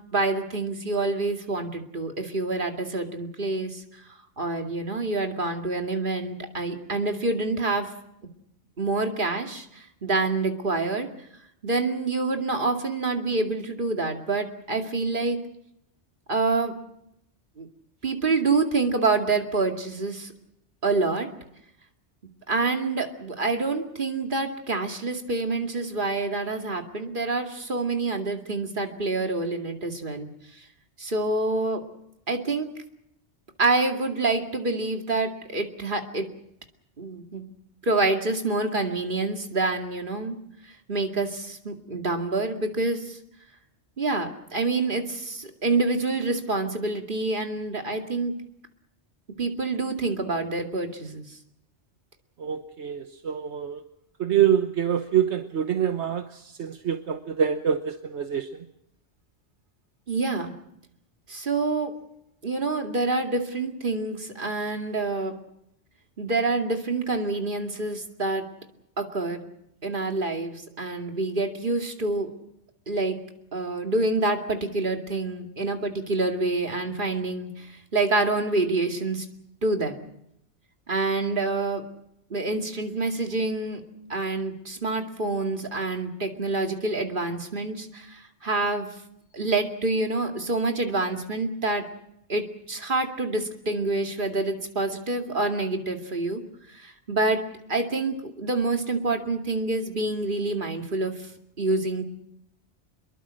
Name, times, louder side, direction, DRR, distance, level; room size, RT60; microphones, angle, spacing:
voice 1, 0.1-3.8 4.4-7.9 8.8-11.1 11.6-15.4 16.3-16.7 17.6-17.7 18.0-20.3 20.8-21.3 22.5-30.3 30.6-30.7 31.0-31.8 32.3-32.7 33.6-36.3 37.0-37.4 37.8-40.4 40.7-43.2 44.0-48.3 49.4-51.2 60.1-60.5 61.3-61.9 62.4-65.3 66.2-68.4 69.0-69.5 69.8-72.3 72.9-73.2 73.5-79.3 79.6-80.1 80.9-81.8 82.3-83.8 84.1-88.9 89.3-91.8 92.3-92.4 92.7-96.4 96.7-97.4 97.7-101.2 101.6-102.0, right 3 dB, 45° right, 4 dB, 2.5 m, -27 dB
voice 2, 52.4-53.8 54.2-56.2 56.6-57.8 58.1-58.4, right 9 dB, 75° right, 7 dB, 1.4 m, -25 dB
26.5 x 22.0 x 6.4 m, 0.78 s
omnidirectional pair, 1.2 m